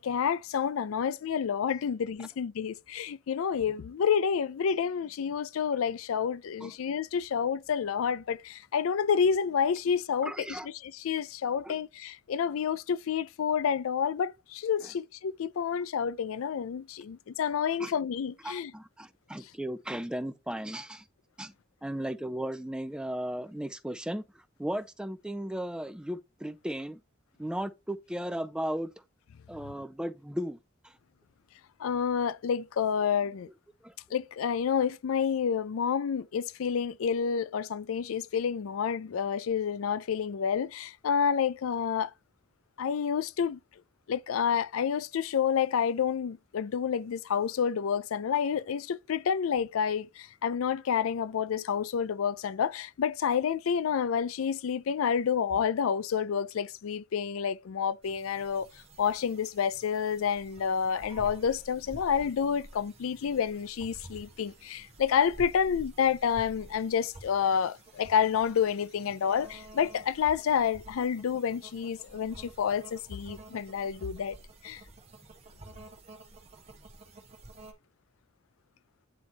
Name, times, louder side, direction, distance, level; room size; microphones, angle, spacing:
voice 1, 0.0-18.7 31.8-33.5 34.1-42.1 42.8-43.6 44.1-58.7 59.0-74.4 74.6-74.8, left 7 dB, 90° left, 0.4 m, -29 dB
voice 2, 10.2-10.7 11.6-11.8 17.8-17.9 18.4-21.1 21.4-21.5 21.8-24.2 24.6-27.0 27.4-28.9 29.5-30.6 30.8-30.9 33.8-33.9, right 1 dB, 5° right, 0.4 m, -35 dB
sound 1, 58.0-77.7, right 1 dB, 30° right, 1.1 m, -50 dB
8.9 x 3.2 x 4.0 m
head